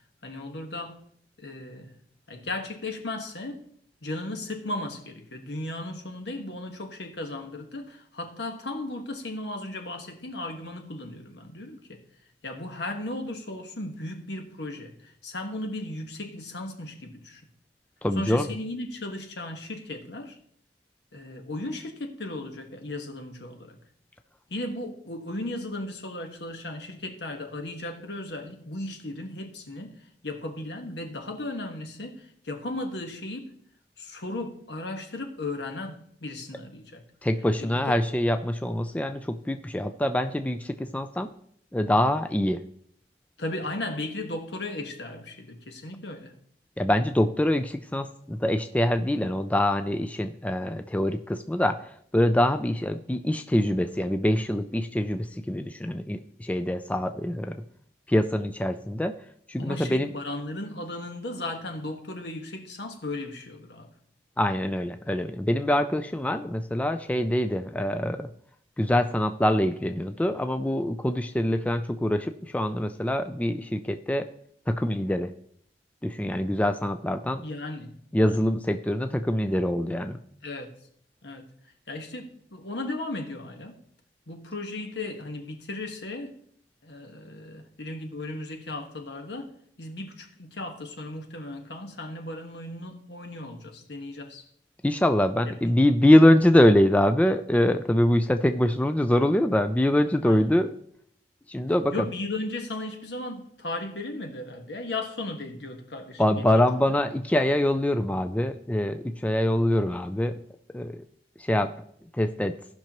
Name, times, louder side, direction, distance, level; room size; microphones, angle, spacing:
voice 1, 0.2-1.0 1.4-1.9 2.3-3.6 4.0-12.0 12.4-17.4 18.2-20.4 21.1-23.8 24.5-33.5 34.0-37.0 37.6-38.1 43.4-46.3 59.6-63.9 77.4-78.4 80.4-80.7 81.2-81.4 81.9-83.8 84.3-86.3 86.8-89.5 89.8-94.4 95.5-95.6 96.1-96.2 100.2-100.5 101.9-107.0, left 2 dB, 75° left, 1.3 m, -36 dB
voice 2, 18.0-18.5 37.2-41.3 41.7-42.6 46.8-51.8 52.1-57.6 58.1-59.1 59.5-60.1 64.4-68.3 68.8-74.3 74.7-75.3 76.0-77.4 78.1-80.2 94.8-100.7 101.5-101.9 106.2-110.4 110.7-111.0 111.5-111.7 112.1-112.6, left 1 dB, 10° left, 0.4 m, -24 dB
17.0 x 5.8 x 3.0 m
head